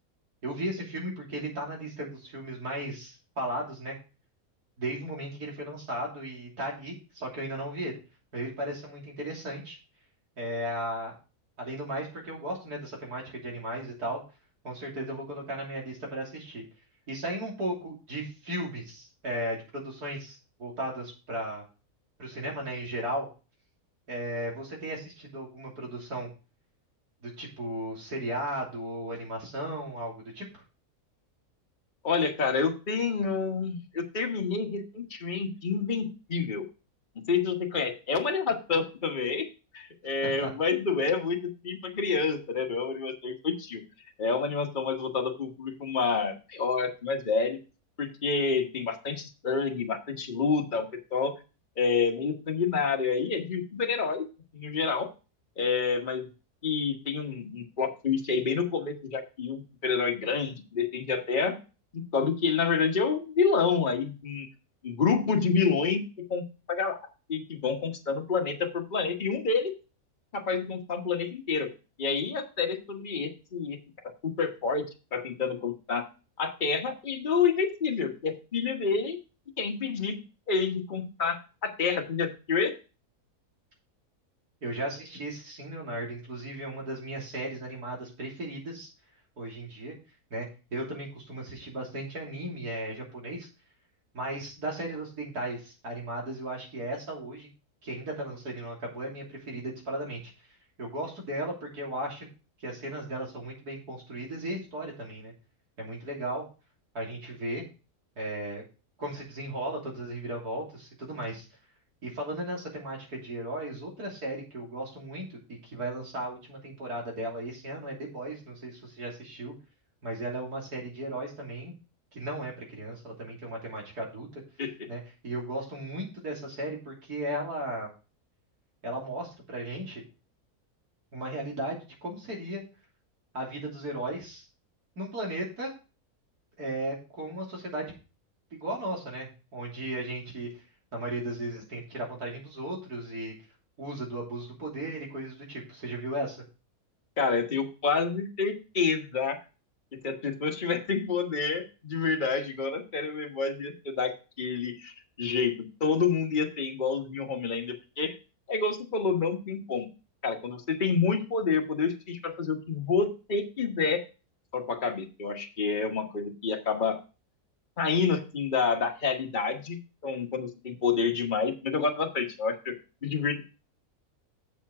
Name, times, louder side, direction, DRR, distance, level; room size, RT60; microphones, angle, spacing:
voice 1, 0.4-4.0 4.8-8.0 8.3-9.8 10.4-11.2 11.6-14.2 14.6-16.6 17.1-21.6 22.2-23.3 24.1-26.3 27.2-30.6 40.2-40.5 84.6-88.9 89.4-90.0 90.3-90.5 90.7-93.5 94.1-97.5 97.8-100.2 100.8-102.3 102.6-105.3 105.8-106.4 106.9-107.6 108.2-108.7 109.0-111.5 112.0-119.5 120.0-121.7 122.1-124.4 124.9-127.9 128.8-130.0 131.1-132.6 133.3-134.4 135.0-135.7 136.6-137.9 138.5-140.5 140.9-143.3 143.8-146.4, right 1 dB, 85° right, -2 dB, 3.7 m, -35 dB
voice 2, 32.0-36.7 37.1-39.5 39.7-43.8 44.2-47.6 48.0-51.3 51.8-54.3 54.5-55.1 55.6-56.3 56.6-61.6 61.9-64.5 64.8-66.4 66.7-67.0 67.3-69.7 70.3-71.7 72.0-73.8 74.2-76.1 76.4-79.2 79.6-80.2 80.5-82.8 124.6-124.9 147.2-149.4 149.9-158.1 158.5-159.9 160.2-164.0 164.5-167.0 167.8-173.4, left 5 dB, 35° left, 3 dB, 1.3 m, -28 dB
7.3 x 7.2 x 4.7 m, 0.32 s
omnidirectional pair, 1.6 m